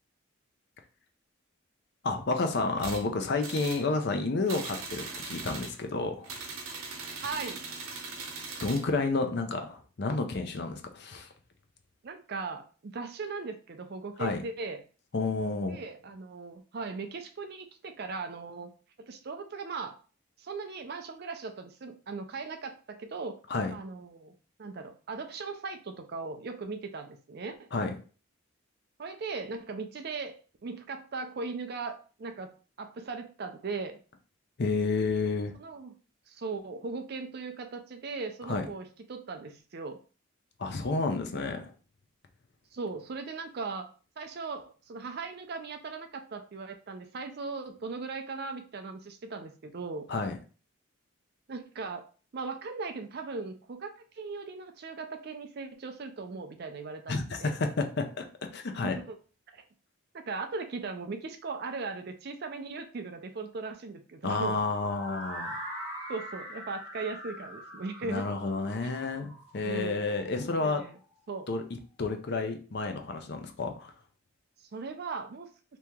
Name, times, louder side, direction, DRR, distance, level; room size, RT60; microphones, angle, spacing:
voice 1, 2.0-6.3 8.6-11.3 14.2-14.4 15.1-15.8 23.5-23.7 27.7-27.9 34.6-35.5 38.5-38.7 40.6-41.7 50.1-50.4 57.1-59.0 64.2-65.5 68.1-70.8 71.5-71.6 72.0-73.9, left 3 dB, 55° left, 6 dB, 0.5 m, -30 dB
sound 1, 2.8-3.0 3.4-3.8 4.5-5.8 6.2-8.9, right 4 dB, 85° right, 0.9 m, -40 dB
voice 2, 7.2-7.6 8.6-8.9 12.0-14.8 15.7-18.7 19.0-20.0 20.4-23.4 23.7-27.7 29.0-32.5 32.8-34.0 35.6-36.0 36.3-40.0 42.7-43.9 44.2-50.1 51.5-52.1 52.3-57.6 59.1-59.2 59.5-59.6 60.1-64.6 66.1-68.3 68.8-68.9 69.6-70.0 70.6-70.9 71.3-71.5 74.7-75.5, right 4 dB, 50° right, 7 dB, 0.4 m, -38 dB
sound 2, 64.9-70.8, right 1 dB, 5° left, 1.1 m, -42 dB
3.0 x 2.8 x 3.5 m, 0.38 s
head